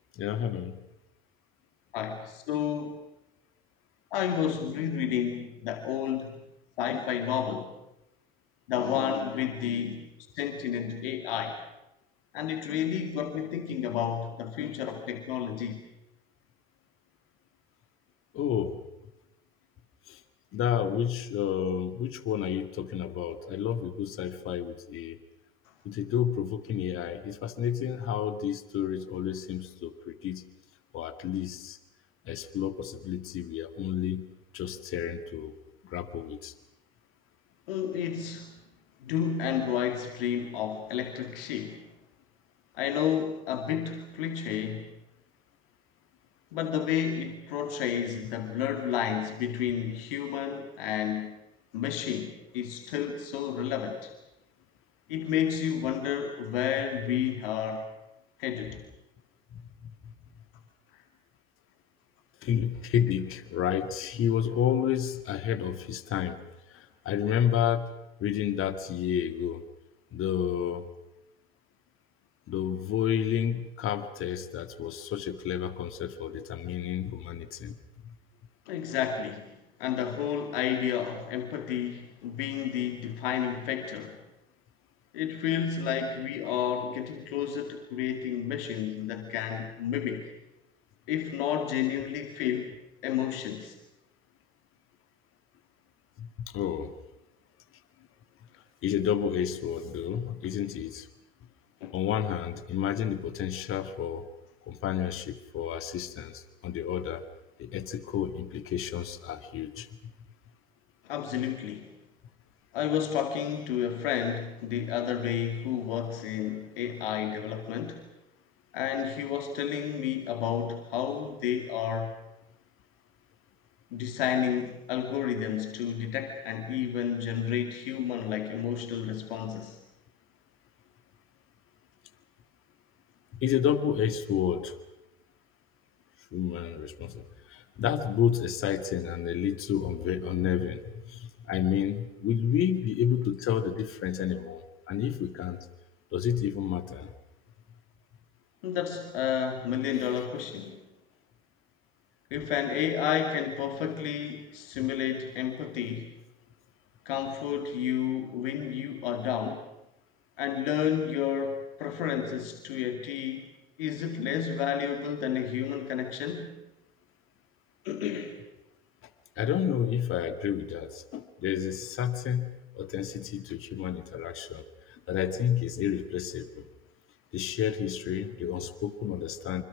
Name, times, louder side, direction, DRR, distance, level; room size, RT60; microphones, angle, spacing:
voice 1, 0.2-0.8 18.3-18.8 20.1-20.2 20.5-25.2 25.9-30.5 30.9-31.8 32.3-34.3 34.5-35.5 35.8-36.5 59.5-59.6 60.0-60.1 62.4-66.4 66.7-67.9 68.2-69.6 70.1-70.9 72.5-77.8 96.2-96.9 98.8-101.1 101.9-104.3 104.7-107.2 107.6-109.9 133.4-134.8 136.3-145.6 146.1-147.1 169.4-172.5 172.7-176.7 177.3-179.6, left 9 dB, 45° left, 10 dB, 2.0 m, -30 dB
voice 2, 1.9-3.0 4.1-6.4 6.8-7.7 8.7-10.1 10.3-11.6 12.3-15.8 37.7-38.5 39.0-41.9 42.7-44.9 46.5-51.3 51.7-54.1 55.1-57.9 58.4-58.9 78.7-79.5 79.8-84.2 85.1-90.3 91.1-92.8 93.0-93.8 101.8-102.0 111.0-111.9 112.7-118.0 118.7-122.1 123.9-129.8 148.6-150.8 152.3-156.1 157.1-159.7 160.4-163.5 163.8-166.5 167.8-168.4, left 9 dB, 70° left, 5 dB, 2.3 m, -31 dB
26.5 x 26.0 x 6.2 m, 0.91 s
figure-of-eight pair, 60°, 29 cm